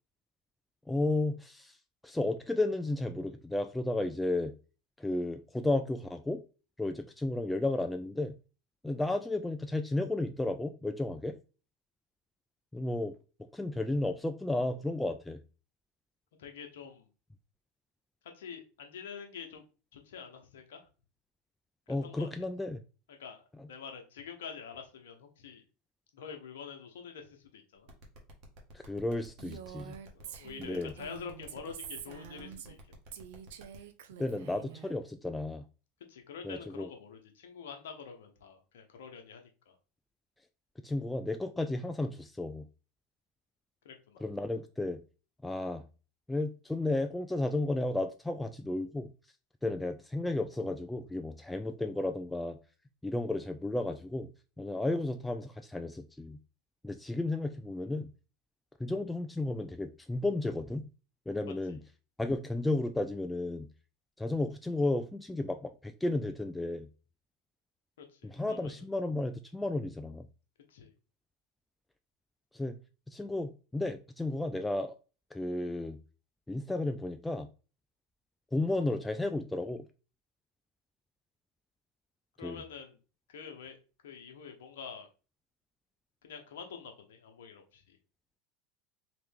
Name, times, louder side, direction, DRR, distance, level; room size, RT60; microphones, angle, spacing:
voice 1, 0.9-1.8 2.0-4.5 5.0-6.4 6.8-8.4 8.8-11.4 12.7-13.1 13.5-15.4 21.9-22.8 23.6-23.7 28.7-30.0 30.6-30.9 34.2-35.6 36.4-36.9 40.8-42.7 44.2-45.0 45.4-45.8 46.3-49.1 49.6-52.6 53.0-54.3 54.6-56.4 56.8-58.1 58.8-60.9 61.3-61.8 62.2-63.7 64.2-66.9 68.2-70.3 72.5-72.8 73.1-75.0 75.3-76.0 76.5-77.5 78.5-79.8 82.4-82.6, left 2 dB, 10° left, 6 dB, 0.3 m, -33 dB
voice 2, 16.4-17.1 18.2-19.6 19.9-20.9 22.0-22.5 23.1-25.6 26.1-27.9 30.1-33.0 36.1-39.7 43.8-44.3 61.7-61.8 68.0-68.7 70.7-70.9 82.4-83.0 83.3-83.8 84.0-85.1 86.2-88.0, left 6 dB, 80° left, 5 dB, 0.9 m, -47 dB
sound 1, 27.9-33.8, right 1 dB, 60° right, 1.2 m, -53 dB
Female speech woman speaking, 29.4-32.8 33.1-34.9, right 9 dB, 75° right, 0.5 m, -47 dB
3.1 x 3.0 x 3.3 m, 0.34 s
hypercardioid pair, 90°, 0 cm